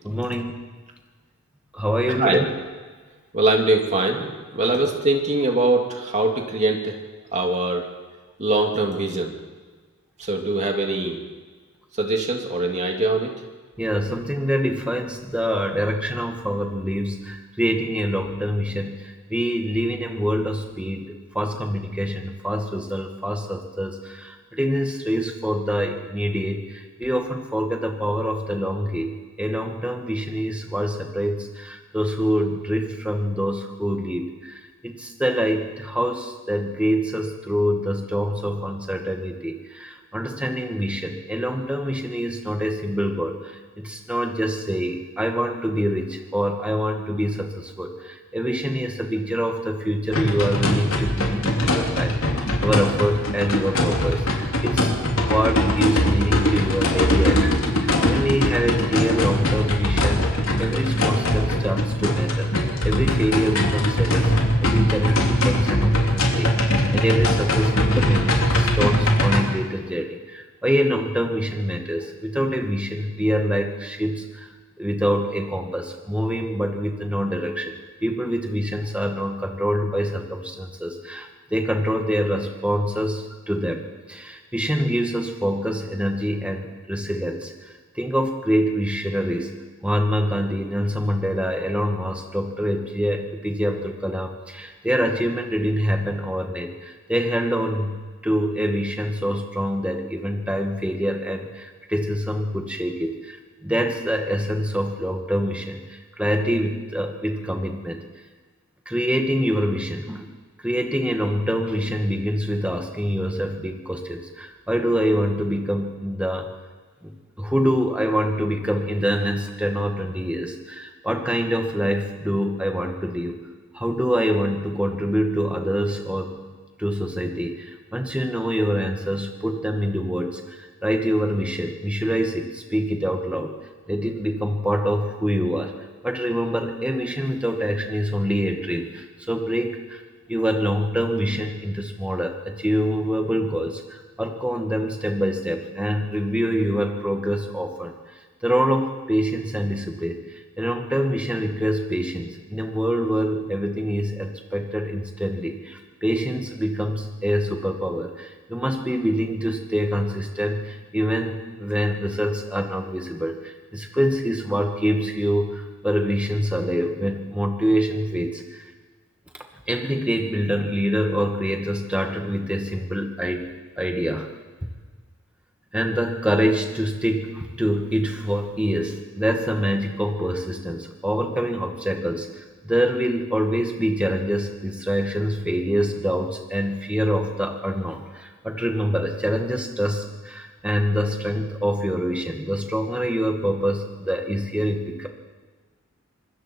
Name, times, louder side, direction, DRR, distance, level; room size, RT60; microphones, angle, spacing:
voice 1, 0.0-0.6 1.7-2.5 4.6-4.8 13.8-74.5 74.8-77.7 78.0-87.5 87.9-89.5 89.8-103.4 103.6-108.0 108.9-110.3 110.6-116.5 117.0-123.4 123.7-126.4 126.8-133.5 133.9-135.7 136.0-140.0 140.3-147.9 148.4-168.7 169.7-173.5 173.8-174.3 175.7-195.1, equal, 5° right, 3 dB, 2.1 m, -25 dB
voice 2, 2.1-2.4 3.3-6.9 7.3-7.9 8.4-9.3 10.2-11.2 12.0-13.3, right 2 dB, 35° right, 2 dB, 2.7 m, -22 dB
sound 1, 50.1-69.4, left 1 dB, 85° left, 3.3 m, -21 dB
26.5 x 21.0 x 4.7 m, 1.4 s
head